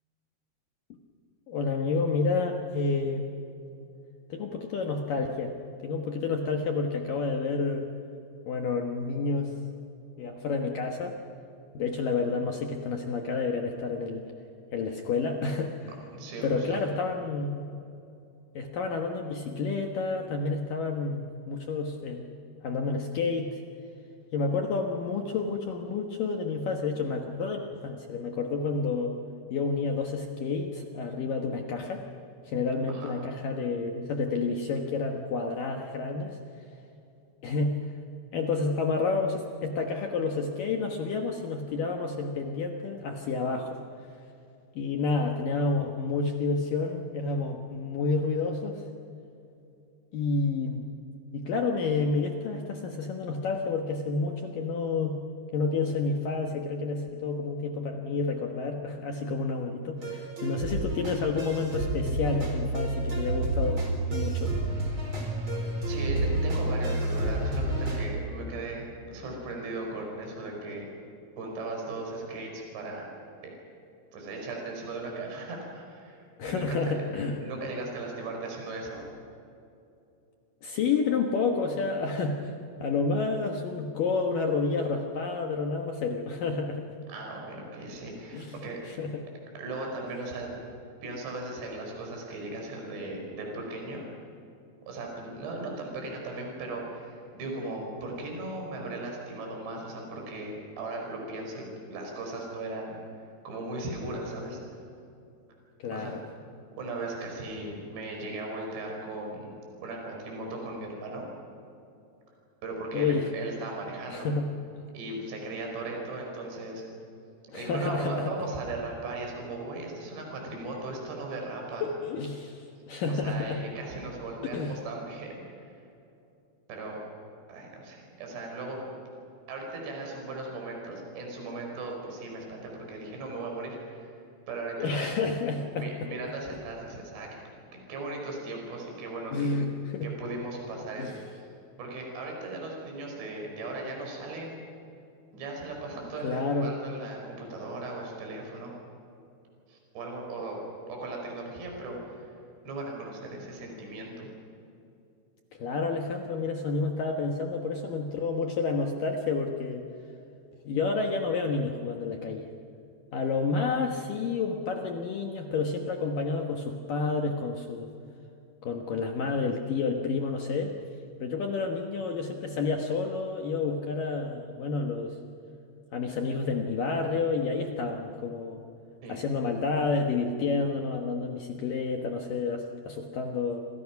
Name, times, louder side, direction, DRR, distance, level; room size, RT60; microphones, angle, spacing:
voice 1, 1.5-3.3 4.3-5.5 5.8-7.9 8.5-9.6 10.2-11.2 11.7-14.3 14.7-16.0 16.4-17.7 18.5-22.3 22.6-23.6 24.3-29.2 29.5-32.0 32.4-36.4 37.4-37.8 38.3-43.8 44.8-48.8 50.1-50.9 51.3-55.2 55.5-63.8 64.1-64.5 76.4-77.4 80.6-82.6 82.8-87.0 88.3-89.2 105.8-106.2 112.9-113.3 114.1-114.5 114.7-114.9 117.5-118.3 121.8-123.6 124.5-124.8 134.8-136.1 139.3-140.1 141.0-141.1 146.2-146.7 155.6-159.9 160.6-162.5 163.1-167.9 168.6-170.8 171.2-175.2 175.9-178.6 179.1-183.6, left 4 dB, 65° left, 3 dB, 2.2 m, -30 dB
voice 2, 16.2-16.8 32.9-33.2 65.9-70.9 71.4-73.1 73.4-73.5 74.1-79.0 87.1-88.8 89.6-90.5 91.0-94.1 94.9-104.6 105.9-106.2 106.8-111.3 112.6-114.3 114.9-116.8 117.5-121.9 123.1-125.7 126.7-127.0 127.5-128.8 129.5-134.1 134.5-135.1 135.8-137.4 137.9-139.6 140.0-141.2 141.8-144.5 145.3-148.7 149.7-152.3 152.7-154.3 179.0-179.2, right 2 dB, 60° right, 1 dB, 6.9 m, -37 dB
sound 1, 60.0-68.1, right 1 dB, 25° right, 4.5 m, -29 dB
28.0 x 27.5 x 5.9 m, 2.6 s
omnidirectional pair, 5.8 m